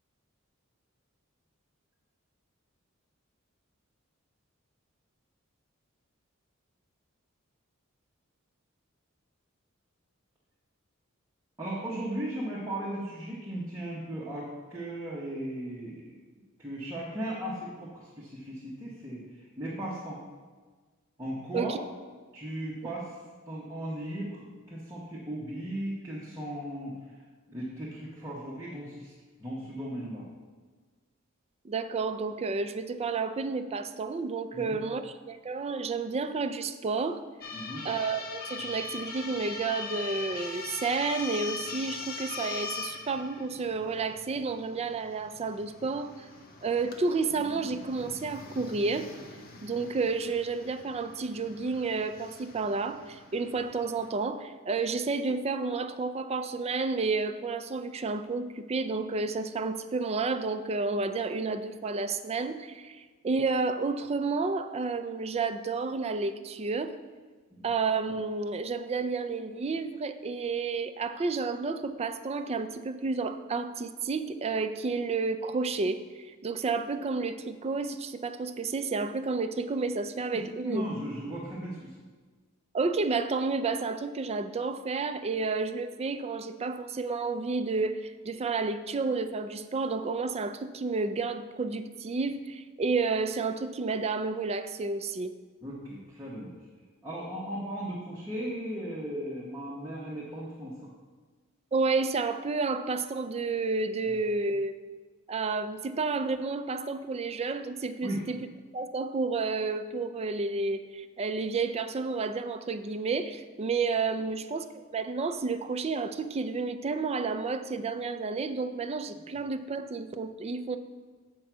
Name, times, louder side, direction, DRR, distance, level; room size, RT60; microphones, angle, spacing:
voice 1, 11.6-16.0 16.6-20.2 21.2-21.8 22.3-23.2 23.5-26.9 27.5-29.1 29.4-30.2 34.5-34.8 37.5-37.8 49.7-49.8 67.5-67.7 80.6-81.9 95.6-96.5 97.0-100.8 104.1-104.2 108.0-108.2, right 1 dB, 15° right, -7 dB, 1.1 m, -36 dB
voice 2, 31.6-37.2 37.8-46.3 46.6-49.1 49.6-66.9 67.6-76.0 76.3-80.9 82.7-95.3 101.7-104.7 105.3-108.4 108.7-120.8, right 4 dB, 30° right, 9 dB, 0.4 m, -31 dB
Fire engine Sirens, 37.4-54.1, left 4 dB, 45° left, 0.8 m, -42 dB
7.4 x 4.5 x 6.0 m, 1.4 s
head